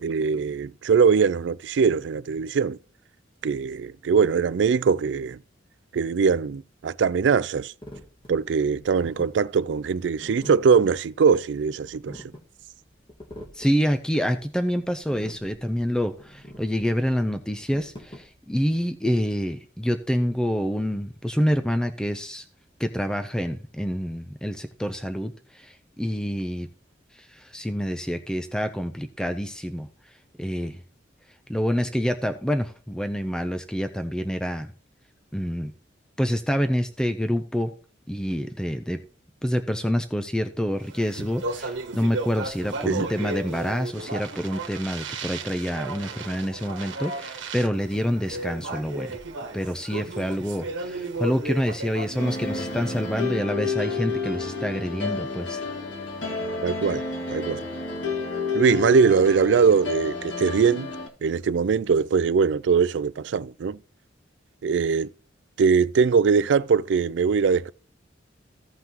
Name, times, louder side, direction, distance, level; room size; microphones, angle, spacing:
voice 1, 0.0-2.8 3.4-5.4 5.9-7.7 8.3-12.2 42.9-43.1 56.6-57.0 57.3-57.6 58.5-60.9 61.2-63.8 64.6-65.1 65.6-67.7, right 5 dB, 70° right, 0.4 m, -21 dB
sound 1, 7.8-18.8, equal, 25° left, 1.6 m, -45 dB
voice 2, 13.5-22.4 22.8-26.7 27.1-29.9 30.4-30.8 31.5-34.7 35.3-35.7 36.2-37.7 38.1-39.0 39.4-49.2 49.5-55.6, equal, 5° left, 0.5 m, -27 dB
Speech, 40.9-53.2, right 3 dB, 90° right, 1.3 m, -34 dB
sound 2, 52.2-61.1, left 4 dB, 75° left, 1.8 m, -30 dB
15.5 x 5.8 x 3.0 m
head